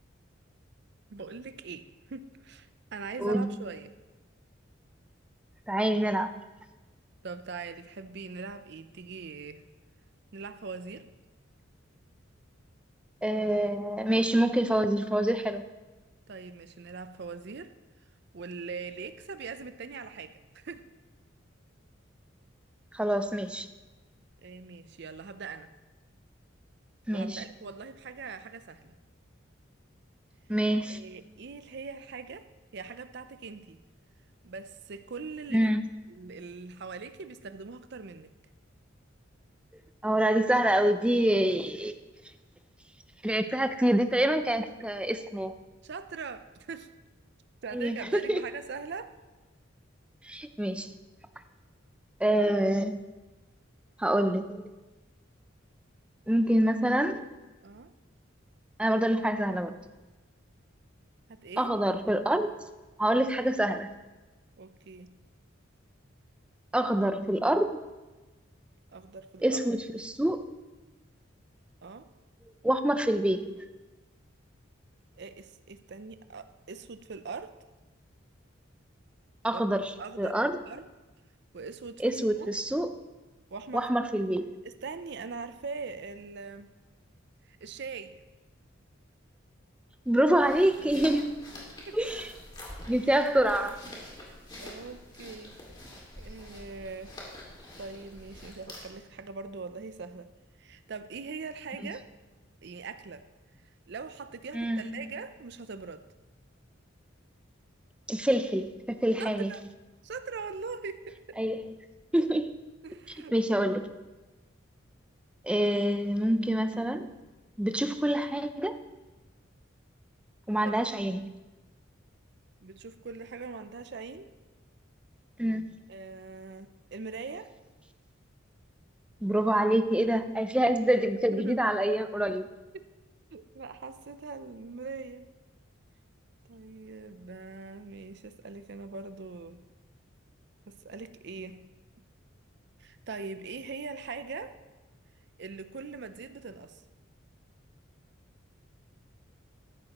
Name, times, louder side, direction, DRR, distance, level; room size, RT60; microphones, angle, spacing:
voice 1, 1.1-3.9 7.2-9.6 10.3-11.1 16.3-17.7 18.3-20.8 24.4-25.7 27.1-29.0 30.9-32.5 32.7-33.8 34.4-35.7 36.1-38.3 45.8-46.9 47.6-49.1 57.6-57.9 61.3-61.7 64.6-65.1 68.9-69.6 71.8-72.1 75.2-77.5 79.5-79.6 80.0-80.9 81.5-82.5 83.5-83.9 84.6-86.7 87.4-88.2 91.9-92.0 94.6-95.6 96.2-97.1 97.8-100.3 100.6-102.0 102.6-103.3 103.9-106.0 109.2-109.7 110.0-111.4 112.8-113.4 120.5-120.7 122.6-124.3 125.9-127.5 131.3-131.6 133.3-135.3 136.5-139.6 140.7-141.6 142.8-144.6 145.4-146.8, right 4 dB, 55° right, 12 dB, 0.5 m, -41 dB
voice 2, 3.2-3.5 5.7-6.3 13.2-15.7 22.9-23.7 27.1-27.4 30.5-31.0 35.5-35.9 40.0-41.9 43.2-45.5 47.7-48.4 50.2-50.9 52.2-53.0 54.0-54.7 56.3-57.2 58.8-59.7 61.6-62.5 63.0-63.9 66.7-67.7 69.4-70.4 72.6-73.6 79.4-79.9 80.2-80.6 82.0-82.9 83.7-84.4 90.1-91.3 91.9-92.3 92.9-93.8 104.5-104.9 108.1-109.5 111.4-111.7 112.1-112.5 113.3-113.9 115.4-117.1 117.6-118.7 120.5-121.3 125.4-125.6 129.2-132.4, right 1 dB, 5° right, 9 dB, 0.4 m, -26 dB
sound 1, 90.0-99.1, left 1 dB, 20° left, 2.1 m, -46 dB
13.5 x 10.5 x 3.0 m, 1.2 s
head